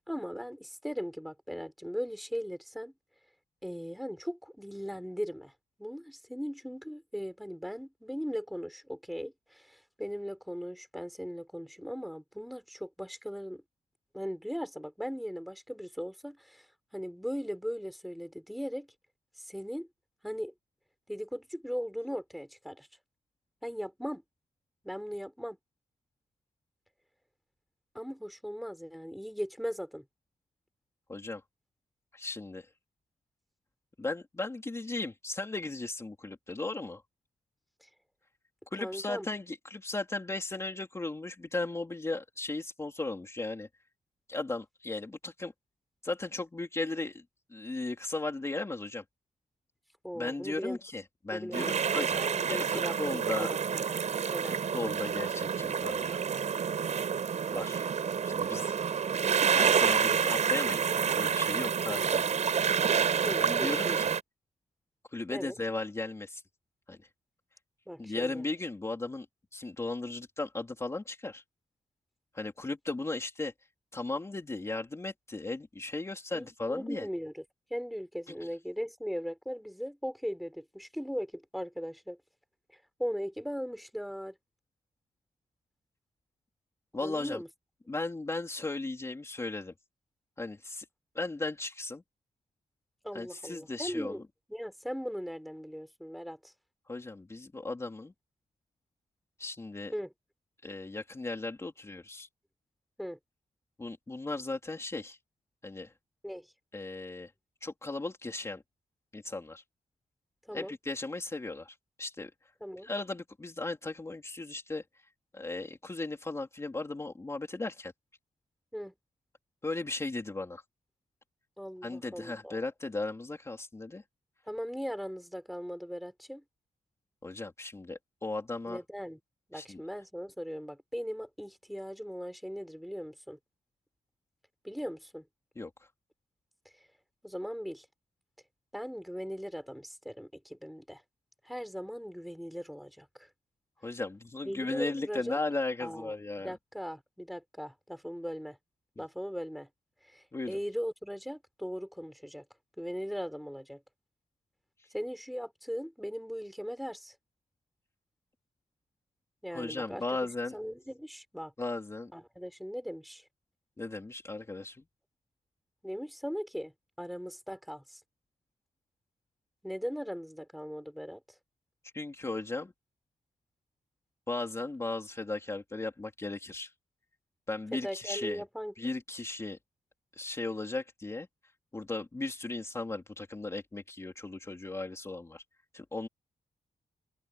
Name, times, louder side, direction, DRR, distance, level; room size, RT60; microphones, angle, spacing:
voice 1, 0.1-2.9 3.6-5.5 5.8-13.6 14.1-16.7 16.9-18.9 19.4-19.9 20.2-20.5 21.1-22.9 23.6-24.2 24.8-25.6 27.9-30.0 38.8-39.3 50.0-50.8 51.3-54.6 63.2-64.0 65.3-65.6 67.9-68.4 76.3-77.4 77.7-82.2 83.0-84.3 87.0-87.5 93.0-94.2 94.5-96.5 99.9-100.1 103.0-103.2 106.2-106.5 110.5-110.7 112.6-112.9 118.7-118.9 121.6-122.6 124.5-126.4 128.7-129.2 129.5-133.4 134.6-135.2 137.2-137.9 138.7-141.0 141.4-143.3 144.4-145.4 145.8-146.1 146.4-148.6 149.0-149.7 150.0-152.4 152.8-153.8 154.9-157.2 159.4-160.0 160.5-161.5 162.1-163.2 165.8-166.7 167.0-168.0 169.6-171.2 177.7-178.9, equal, ahead, 4.4 m, -38 dB
voice 2, 31.1-31.4 32.1-32.7 34.0-37.0 38.7-43.7 44.3-45.5 46.0-47.2 47.5-49.0 50.1-52.2 52.5-53.5 54.4-56.2 57.5-57.8 58.2-58.7 59.5-62.2 63.4-64.1 65.1-66.4 66.9-67.1 68.0-69.2 69.5-71.4 72.3-73.5 73.9-77.1 78.3-78.4 86.9-87.4 87.9-89.7 90.4-90.8 91.1-92.0 93.1-94.2 96.9-98.1 99.4-99.9 100.6-102.3 103.8-105.2 105.6-105.9 106.7-107.3 107.6-108.6 109.1-109.6 110.5-112.3 112.8-114.8 115.3-117.9 119.6-120.6 121.8-124.0 127.2-128.8 129.5-129.8 135.5-135.7 143.8-146.5 150.3-150.6 159.5-160.6 161.6-162.1 163.8-164.8 171.9-172.7 174.3-176.7 177.5-178.4 178.8-179.6 180.1-181.3 181.7-185.4 185.7-186.1, left 2 dB, 20° left, 3.5 m, -36 dB
sound 1, 51.5-64.2, right 7 dB, 60° right, 5.6 m, -28 dB
open air
wide cardioid pair, 160°, 14 cm